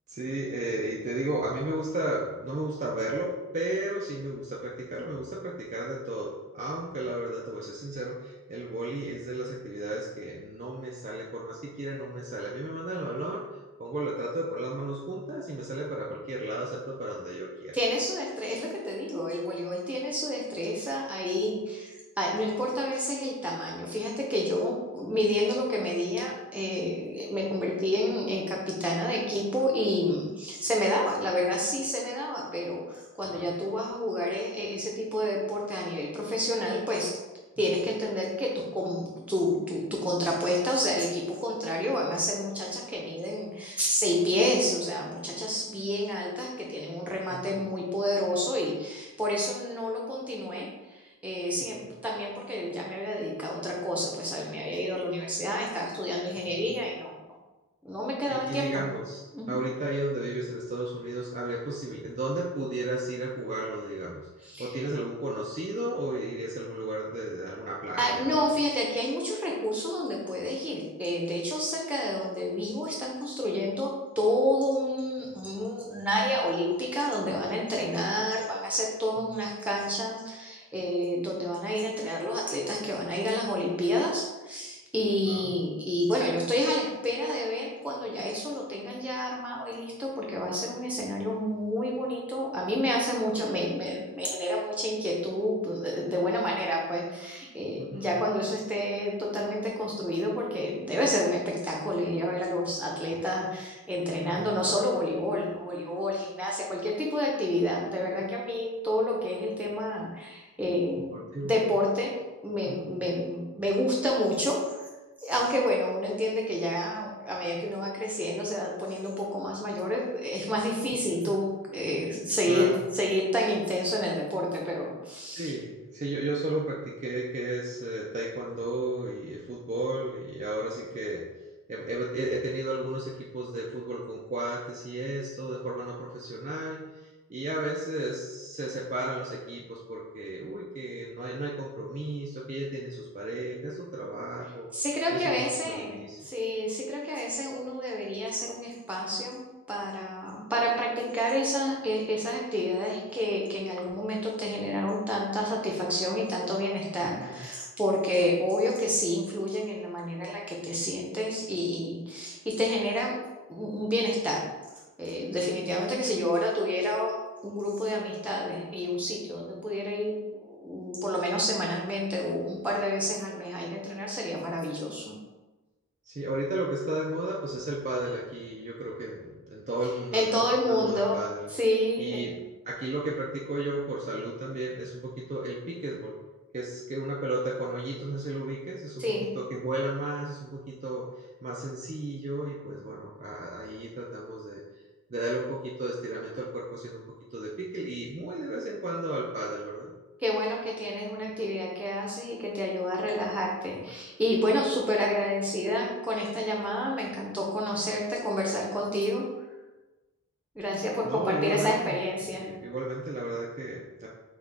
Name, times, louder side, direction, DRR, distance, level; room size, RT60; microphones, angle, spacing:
voice 1, 0.1-13.4 13.8-17.8 33.2-33.5 47.3-47.5 58.3-59.2 59.5-68.5 79.2-79.3 85.3-85.6 97.8-98.1 104.4-104.6 111.1-111.5 112.7-113.0 122.5-122.8 125.4-131.3 131.7-144.7 145.1-146.2 157.2-157.4 176.1-180.4 180.7-181.5 182.0-182.4 182.7-186.2 186.5-194.6 195.1-197.0 197.3-199.9 211.0-212.0 212.4-214.1, right 1 dB, 30° right, -3 dB, 0.4 m, -34 dB
voice 2, 17.7-37.1 37.6-50.7 51.2-57.1 57.8-58.8 59.3-59.6 64.4-64.7 68.0-111.2 111.4-112.1 112.4-114.6 115.2-125.5 144.7-146.0 146.2-149.4 149.7-163.1 163.5-164.5 165.0-167.1 167.4-175.2 180.1-181.2 181.5-182.2 189.0-189.3 200.2-209.2 210.5-212.5, left 1 dB, 5° right, -3 dB, 0.7 m, -29 dB
5.6 x 2.3 x 3.5 m, 1.1 s
head